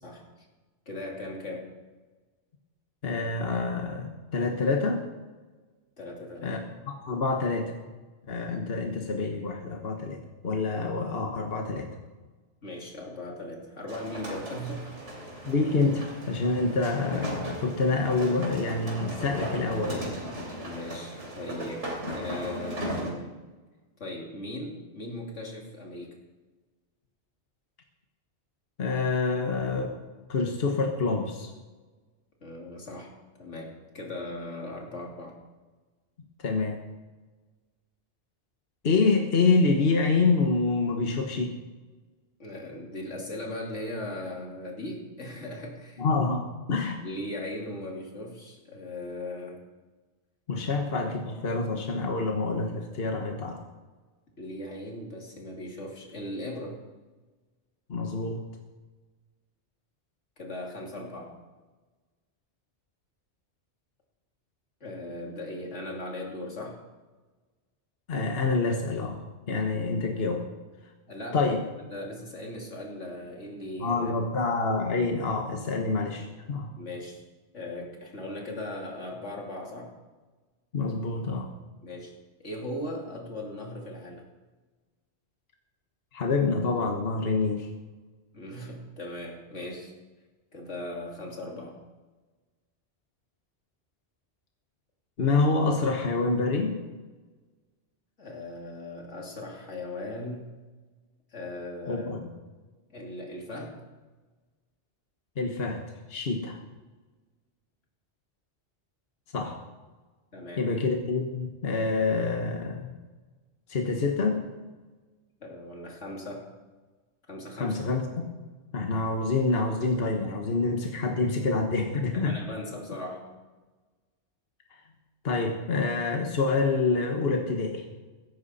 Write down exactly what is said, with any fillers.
صح. كده كام كام؟ آه... تلاتة تلاتة. تلاتة آه... تلاتة. أربعة تلاتة. آه... أنت أنت سابقني بواحد، أربعة تلاتة ولا آه أربعة تلاتة. ماشي، أربعة تلاتة. أربعة لمين كده؟ ليك أنت، عشان أنت كنت أنا أول يعني سابق الأول. ماشي طيب. آه، طيب مين مين مكتشف أمريكا؟ آه... كريستوفر كولومبس. آه، صح تمام كده. أربعة أربعة. تمام. إيه إيه اللي ليه عين وما بيشوفش؟ آه، دي الأسئلة بقى اللي هي دي. آه. ليه عين وما بيشوفش؟ آه، مش هينفع أديك اختيارات عشان أول لما أقول لك الاختيار هيتعب. ليه عين بس ما بيشوفش، الإبرة. مظبوط. كده خمسة أربعة. آه، ده إيه، أنا اللي عليا الدور صح؟ آه أنا اللي أسأل، أه يعني أنت تجاوب. لا، طيب. ده لسه سألني السؤال. آه، إيه اللي اه لو بتاع عين، اه اسألني معلش. اه ماشي. آه، إحنا قلنا كده أربعة أربعة صح؟ مظبوط اه. ماشي. إيه هو أطول نهر في العالم؟ حبيبنا طبعا نهر النيل. تمام ماشي. كده خمسة أربعة. ما هو أسرع حيوان بري؟ آه، أسرع حيوان. آه، طبعا. ال- الفهد. الفهد، شيتا. صح. تمام. يبقى كده ايه؟ آه ستة ستة. آه، ولا خمسة. خمسة خمسة. خمسة خمسة. احنا عاوزين عاوزين تايمر، عاوزين نمسك حد يمسك العداد. أنا بنسى بصراحة. طيب، آه سؤال أولى ابتدائي.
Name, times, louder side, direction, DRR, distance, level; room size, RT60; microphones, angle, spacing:
voice 1, 0.9-1.7 6.0-6.6 12.6-14.9 20.6-23.4 24.0-26.2 32.4-33.1 33.4-35.4 42.4-46.0 47.0-49.6 54.4-56.8 60.4-61.4 64.8-66.8 71.1-71.4 71.9-74.1 76.8-77.2 77.5-79.9 81.8-82.1 82.4-84.2 88.3-89.9 90.5-91.8 98.2-100.6 101.3-102.3 102.9-103.8 110.3-110.7 115.4-116.5 117.3-117.8 122.1-123.2, left 1 dB, 85° left, 0 dB, 2.9 m, -38 dB
voice 2, 3.0-5.0 6.4-6.6 7.1-7.7 8.3-11.9 15.4-20.1 28.8-29.9 30.3-31.5 36.4-36.7 38.8-41.5 46.0-47.0 50.5-53.6 57.9-58.4 68.1-70.4 71.3-71.6 73.8-76.7 80.7-81.5 86.1-87.7 95.2-96.7 101.9-102.2 105.4-105.8 106.1-106.6 109.3-109.6 110.6-112.9 113.7-114.4 117.6-118.3 118.7-122.4 125.2-127.8, left 3 dB, 55° left, 2 dB, 1.6 m, -27 dB
sound 1, 13.9-23.1, equal, 85° right, 3.6 m, -37 dB
16.0 x 14.0 x 4.2 m, 1.3 s
omnidirectional pair, 1.2 m